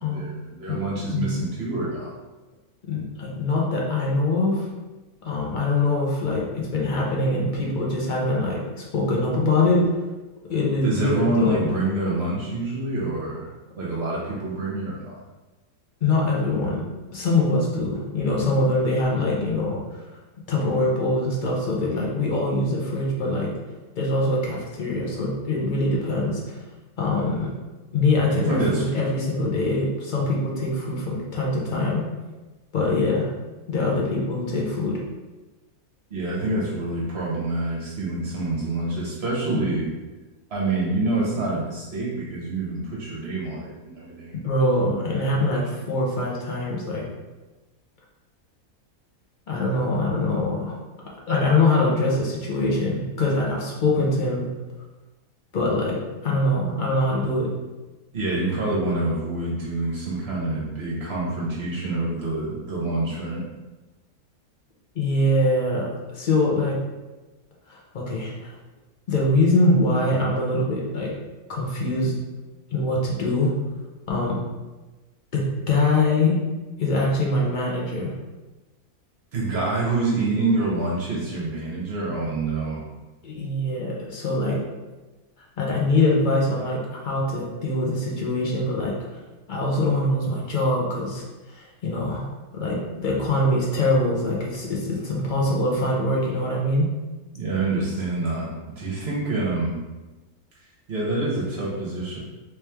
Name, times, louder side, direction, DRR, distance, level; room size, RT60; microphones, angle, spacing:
voice 1, 0.0-2.2 10.8-13.5 13.8-15.2 28.3-28.8 36.1-39.9 40.5-44.4 58.1-63.5 79.3-82.8 97.3-99.8 100.9-102.2, right 2 dB, 50° right, -5 dB, 1.0 m, -27 dB
voice 2, 2.8-4.7 5.2-9.8 10.5-11.7 16.0-20.0 20.5-23.5 24.0-26.6 27.0-27.5 27.9-32.0 32.7-33.3 33.7-35.0 39.5-39.7 44.4-47.0 49.5-50.8 51.3-54.4 55.5-57.5 64.9-65.8 66.1-66.8 67.7-68.5 69.1-71.1 71.5-72.1 72.7-73.5 74.1-74.4 75.3-76.3 76.8-78.1 83.2-84.6 85.6-88.9 89.5-92.2 92.5-96.9, left 2 dB, 45° left, -4 dB, 0.6 m, -23 dB
3.3 x 3.1 x 3.3 m, 1.2 s
omnidirectional pair, 1.6 m